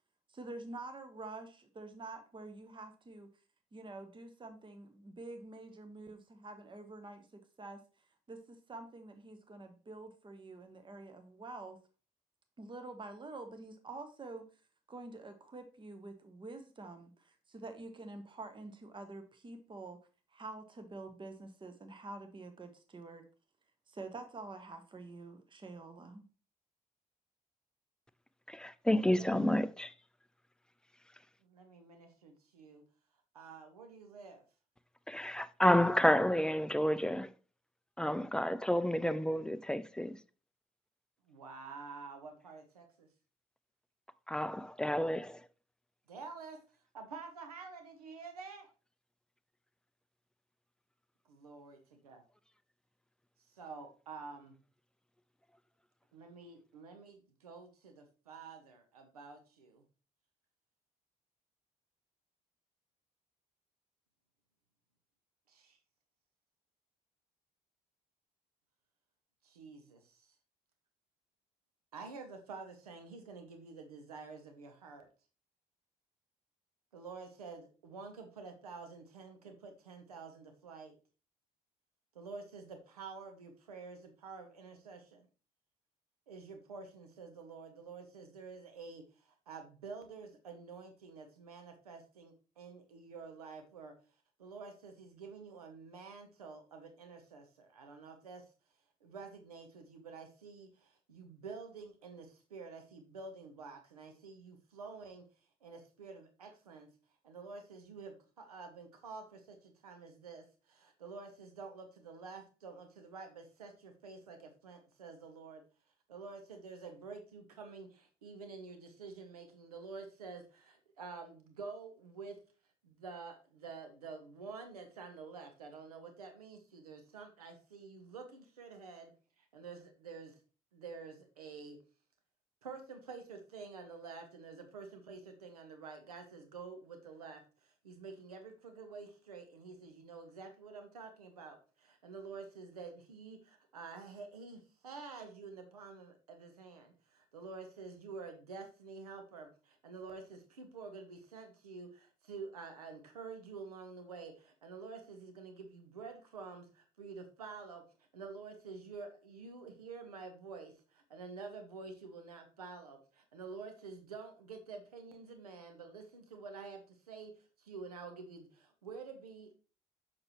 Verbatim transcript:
So there's not a rush. There's not where you have to, you know, do something big, major moves to have an overnight success. This is something that he's going to build for you in the area of wealth little by little, but he's also going to equip you with wisdom so that you can impart into other people how to build businesses and how to be a good steward. So that's all I have for you, Shayola. Thank you so much. Let me minister to you. Uh, where do you live? I'm currently in Georgia. Um, God told me to move to Texas. Wow. What part of Texas? Um, Dallas. Dallas? Apostle Hyla, did you hear that? Glory to God. So, um, let me let me go to the Father about you. Jesus. I hear the Father saying he's going to give you the desires of your heart. The Lord says one could put a thousand, ten could put ten thousand to flight. The Lord says the power of your prayers, the power of intercession is your portion, says the Lord. The Lord says there is a, a builder's anointing that's manifesting in your life where the Lord says he's giving you a mantle of an intercessor. I don't know if this resonates with you, but I see you building in the spirit. I see building blocks, and I see you flowing in a spirit of excellence. And the Lord says you have uh, been called for such a time as this. The Lord says, don't look to the left, don't look to the right, but set your face like a flint, says the Lord. The Lord said there's a breakthrough coming even in your decision making. The Lord says, um, go with the the the one that's on the left. I don't know what that means to you. There's some I see you looking straight ahead, and there's there's there's a person, place, or thing on the left, and there's a person, place, or thing on the right. God says, go with the left. He's making every crooked way straight, and he says, you know exactly what I'm talking about. And the Lord says that he uh, he has you in the palm of, of his hand. The Lord says you are a destiny helper. And the Lord says people are going to be sent to you to uh, encourage you along the way. And the Lord says he's going to give you breadcrumbs for you to follow. And the Lord says you're, you hear my voice, and another voice you will not follow. And the Lord says, don't get the opinions of man, but listen to what I have to say to you, and I will give you where to be,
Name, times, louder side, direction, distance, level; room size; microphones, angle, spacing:
voice 1, 0.3-3.3 3.7-11.8 12.6-14.5 14.9-20.0 20.3-23.3 23.9-26.2, right 2 dB, 25° right, 0.9 m, -47 dB
voice 2, 28.5-29.9 35.1-37.3 38.0-40.2 44.3-45.4, left 1 dB, 5° left, 0.4 m, -30 dB
voice 3, 31.4-32.8 33.3-34.4 39.0-39.2 41.3-43.1 46.1-46.6 46.9-48.7 51.4-52.2 53.5-54.5 56.1-59.8 65.5-65.8 69.4-70.3 71.9-75.1 76.9-80.9 82.1-85.3 86.3-93.9 94.4-98.4 99.0-105.2 105.6-106.9 107.2-115.6 116.1-122.4 122.8-129.1 129.4-130.4 130.7-131.8 132.6-157.8 158.1-169.5, right 4 dB, 85° right, 0.7 m, -49 dB
6.5 x 5.7 x 2.9 m
figure-of-eight pair, 45°, 19 cm